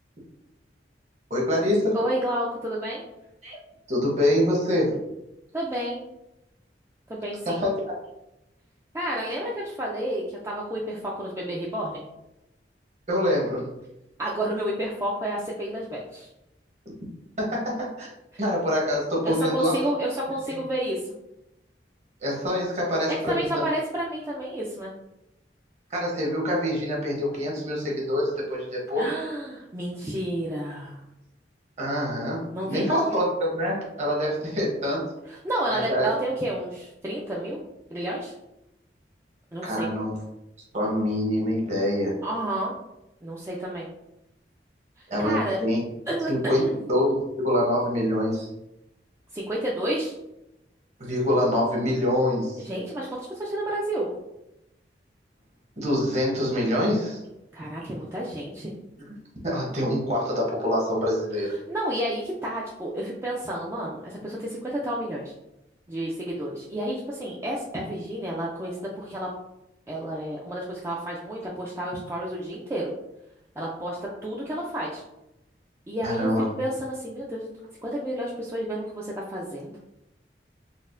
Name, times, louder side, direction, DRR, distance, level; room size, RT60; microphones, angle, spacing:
voice 1, 1.3-2.0 3.4-3.6 3.9-4.9 7.5-7.7 13.1-13.7 17.4-18.1 18.4-19.8 22.2-23.7 25.9-29.1 31.8-35.1 35.7-36.1 39.7-40.2 40.7-42.2 45.1-45.8 46.3-47.2 47.4-48.5 51.0-52.6 55.8-57.2 59.4-61.5 76.0-76.5, equal, 40° right, -3 dB, 0.9 m, -25 dB
voice 2, 1.9-3.0 5.5-6.0 7.1-7.6 8.9-12.0 14.2-16.3 19.2-21.0 23.1-24.9 29.0-31.0 32.5-33.1 35.3-37.6 37.9-38.3 39.5-39.9 42.2-42.7 43.2-43.9 45.0-45.6 46.1-46.8 49.3-50.1 52.6-54.1 57.5-58.7 61.7-65.3 65.9-69.3 69.9-72.9 73.6-75.0 75.9-76.3 76.6-77.5 77.8-79.8, right 1 dB, 15° right, -5 dB, 0.3 m, -30 dB
4.0 x 2.1 x 2.5 m, 0.90 s
head